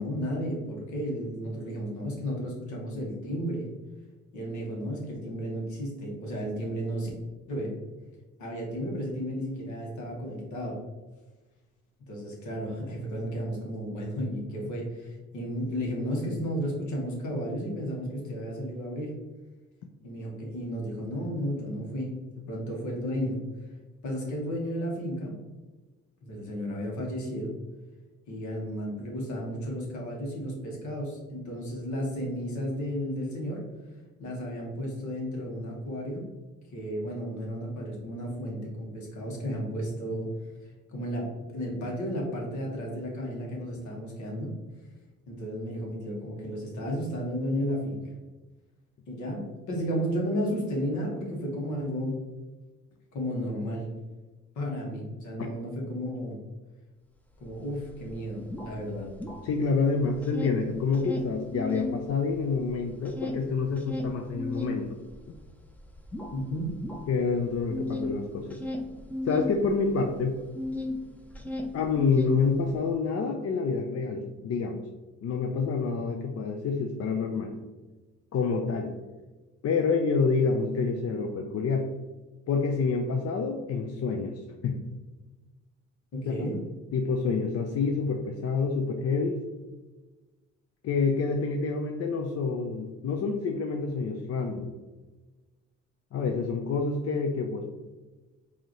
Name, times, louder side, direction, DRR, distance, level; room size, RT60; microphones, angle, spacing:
voice 1, 0.0-3.7 4.3-7.1 7.5-7.8 8.4-10.8 12.1-19.2 20.0-22.1 22.5-23.4 24.0-25.3 26.2-27.5 28.3-33.6 34.2-36.2 36.6-40.3 40.9-44.5 45.3-48.0 49.1-52.2 53.1-53.9 54.5-56.4 57.4-59.1 66.3-66.8 86.1-86.6, equal, 75° left, -1 dB, 1.4 m, -33 dB
sound 1, 57.5-57.6 57.8-59.8 60.1-62.0 62.3-71.0 71.3-72.8, left 2 dB, 5° left, 0.5 m, -35 dB
voice 2, 59.4-65.0 67.1-68.6 69.3-70.3 71.7-74.8 75.2-77.5 78.3-78.9 79.6-81.9 82.5-84.7 86.9-89.4 90.8-94.8 96.1-97.7, left 4 dB, 55° left, 3 dB, 0.5 m, -28 dB
4.7 x 2.8 x 3.0 m, 1.2 s
cardioid pair, 90°, 30 cm